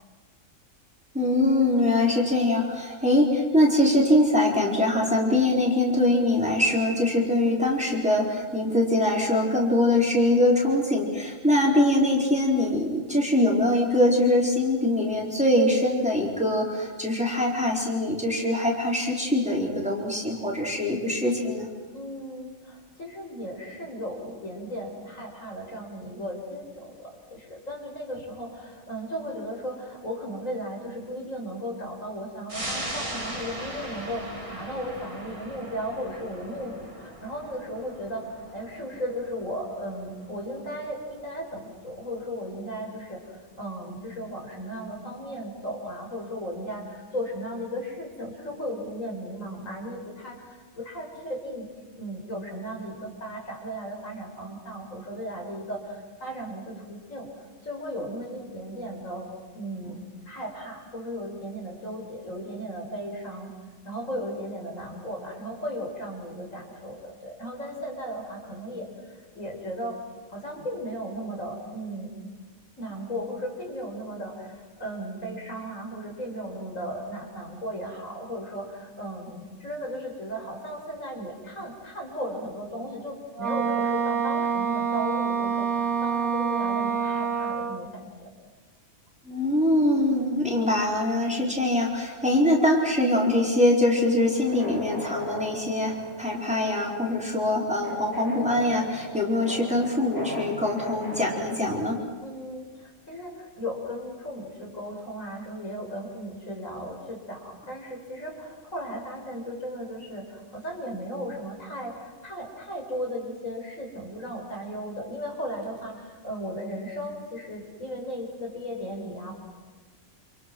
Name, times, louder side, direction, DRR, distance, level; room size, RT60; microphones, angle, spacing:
voice 1, 1.1-21.7 89.2-102.0, left 1 dB, 5° right, -2 dB, 4.5 m, -23 dB
voice 2, 21.9-51.7 51.9-59.3 59.5-60.0 60.2-63.5 63.8-70.0 70.3-72.1 72.8-88.3 102.2-119.3, equal, 60° left, 0 dB, 5.7 m, -36 dB
sound 1, 32.5-43.5 43.9-44.0, right 1 dB, 20° right, 3.0 m, -39 dB
Wind instrument woodwind instrument, 83.4-87.9, right 6 dB, 75° right, 2.1 m, -26 dB
sound 2, 93.9-102.1, equal, 45° right, 6.6 m, -39 dB
28.5 x 28.0 x 6.3 m, 1.4 s
omnidirectional pair, 1.5 m